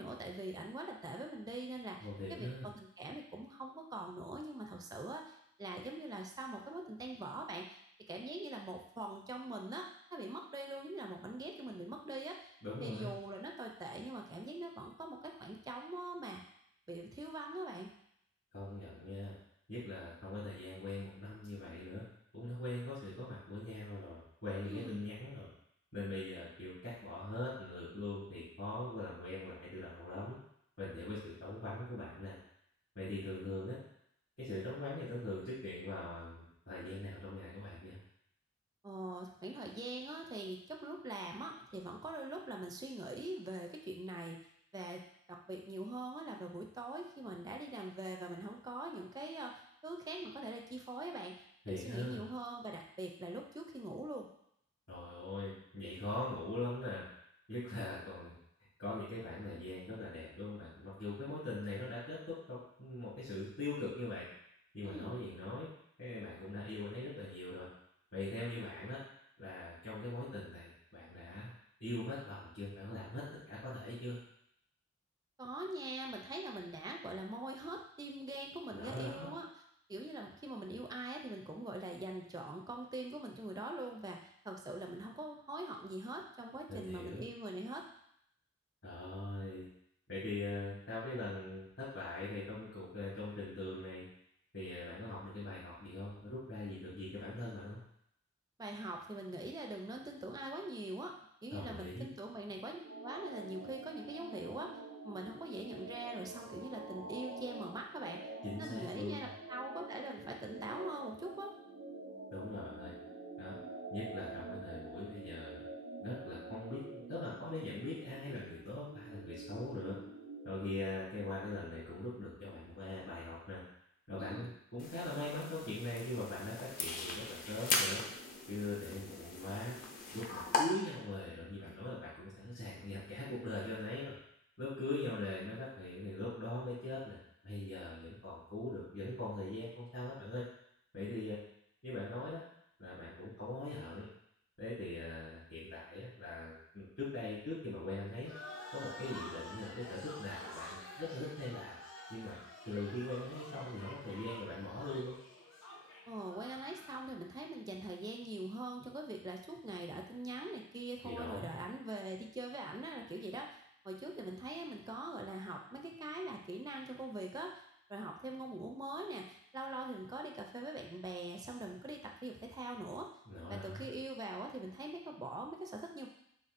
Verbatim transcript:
nữa, tại vì ảnh quá là tệ với mình đi nên là Ồ, vậy cái việc ha? cầu tình cảm thì cũng không có còn nữa. Nhưng mà thật sự á là, giống như là, sau một cái mối tình tan vỡ á bạn, thì cảm giác như là một phần trong mình á, nó bị mất đi luôn, giống như là một mảnh ghép của mình bị mất đi á. Đúng Thì rồi. dù là nó tồi tệ nhưng mà cảm giác nó vẫn có một cái khoảng trống á mà bị thiếu vắng á bạn. Công nhận nha, nhất là không có thời gian quen một năm như vậy nữa, cũng đã quen có sự có mặt của nhau rồi, quen những cái Ừm. tin nhắn rồi, nên bây giờ kêu cắt bỏ hết lượt luôn thì khó có làm quen lại từ đầu lắm. Mình hiểu cái sự trống vắng của bạn nè. Vậy thì thường thường á, cái sự trống vắng này thông thường xuất hiện vào thời gian nào trong ngày của bạn vậy? Ờ, khoảng thời gian á, thì trong lúc làm á, thì vẫn có đôi lúc là mình suy nghĩ về cái chuyện này và đặc biệt nhiều hơn á, là vào buổi tối khi mình đã đi làm về và mình hông có những cái, ơ, thứ khác mà có thể là chi phối á bạn, mình Thiệt suy nghĩ nhiều ha. hơn và đặc biệt là lúc trước khi ngủ luôn. Trời ơi, vậy khó ngủ lắm nè, nhất là còn có những cái khoảng thời gian rất là đẹp, đúng hông bạn? Mặc dù cái mối tình này nó đã kết thúc trong, ưm, một cái sự tiêu cực như vậy, nhưng mà nói Ừm. gì nói, cái bạn cũng đã yêu anh ấy rất là nhiều rồi. Vậy theo như bạn á, là trong cái mối tình này bạn đã yêu hết lòng chưa? Bạn đã làm hết tất cả có thể chưa? Có nha, mình thấy là mình đã, gọi là, moi hết tim gan của mình ra yêu luôn Đó. á. Kiểu như là, khi mà mình yêu ai á thì mình cũng, gọi là, dành trọn con tim của mình cho người đó luôn và thật sự là mình hông có hối hận gì hết trong quá Mình trình mà mình hiểu. yêu người này hết. Rồi, vậy thì, ờ, sau cái lần thất bại này trong cuộc, ờ, trong tình trường này thì, ờ, bạn có học được cái bài học gì hông? Có rút ra gì được gì cho bản thân bạn hông? Bài học thì mình nghĩ là đừng nên tin tưởng ai quá nhiều á, kiểu như là, Đồng mình ý. tin tưởng bạn này quá nhiều quá nên là nhiều khi có những cái dấu hiệu á, mà mình hông có dễ nhận ra rồi xong, kiểu như là, tình yêu che mờ mắt á bạn. Chính Nên mình xác nghĩ nha, lần luôn. sau có thể là mình phải tỉnh táo hơn một chút á. Đúng rồi ơi, đó, nhất là trong cái thời buổi bây giờ rất là không biết rất là khó để nhận biết ai là người tốt, ai là người xấu nữa. Đôi khi, a, cái qua cái lần này cũng rút được cho bạn ba bài học nè, rồi bạn Ừm. cũng khá là may mắn trong chuyện này khi mà bạn đã phát hiện được rất là sớm nữa, chưa để muộn quá. Lúc mà cưới nhau về rồi như bạn nói là bạn cũng sẵn sàng dành cả cuộc đời cho anh ấy rồi, lúc cưới nhau về mới phát hiện thì lúc đó mới chết nè, bây giờ vẫn còn cứu được, vẫn còn thời gian không sao hết bạn ơi. Vậy thì, à, như bạn nói đó là bạn cũng không có hối hận, thế thì, à, hiện tại á là, ừm, trước đây, trước khi mà quen anh ấy có một cái dự định như là cái sở thích nào mà bạn rất là thích hay làm, nhưng mà từ khi quen anh ấy xong thì hổng có thời gian rồi bạn bỏ luôn hông? Ờ, quen anh ấy xong thì mình thấy mình dành thời gian nhiều hơn cho cái việc là suốt ngày đợi tin nhắn này kia Thì thôi, rồi đó. đợi ảnh về đi chơi với ảnh á, là kiểu vậy đó. Hồi trước thì mình thấy á mình có, gọi là, học mấy cái cái là kỹ năng trong công việc á, rồi học thêm ngôn ngữ mới nè, lâu lâu thì mình có đi cà phê với bạn bè, xong rồi mình có đi tập thể dục thể thao nữa. Và Đó, từ đó. khi yêu vào á thì mình thấy mấy cái bỏ mấy cái sở thích như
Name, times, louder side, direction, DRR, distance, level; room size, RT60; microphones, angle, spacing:
voice 1, 0.0-2.0 2.3-7.8 8.1-12.5 12.8-16.4 16.9-17.9 24.6-25.0 38.8-44.4 44.7-45.0 45.3-51.3 51.7-54.3 64.8-65.2 75.4-79.5 79.9-87.9 98.6-101.1 101.4-104.7 105.0-108.3 108.6-111.5 124.2-124.5 156.1-167.6 167.9-173.1 173.5-176.1, right 1 dB, 20° right, 2 dB, 0.4 m, -44 dB
voice 2, 2.0-2.7 12.6-13.1 18.5-19.3 19.7-22.0 22.3-25.5 25.9-30.4 30.8-32.4 32.9-33.8 34.4-38.0 51.6-52.2 54.9-57.0 57.5-58.3 58.8-64.3 64.7-65.7 66.0-67.7 68.1-69.0 69.4-71.5 71.8-74.2 78.7-79.3 86.7-87.2 88.8-89.7 90.1-94.1 94.5-97.8 101.5-102.1 108.4-109.3 112.3-112.9 113.4-113.5 113.9-115.6 116.0-120.0 120.4-123.6 124.1-128.0 128.5-129.8 130.1-134.1 134.6-137.2 137.4-140.4 140.9-141.4 141.8-142.4 142.8-144.1 144.6-148.3 148.7-151.7 152.1-152.3 152.6-155.1 161.0-161.6 173.3-173.9, left 2 dB, 65° left, -11 dB, 1.6 m, -42 dB
sound 1, 102.8-121.9, right 3 dB, 80° right, 0.9 m, -48 dB
breaking of a branch, 124.8-130.6, left 3 dB, 45° left, 0.5 m, -39 dB
sound 2, 148.2-157.0, left 2 dB, 85° left, 0.6 m, -50 dB
4.1 x 3.6 x 2.5 m, 0.72 s
head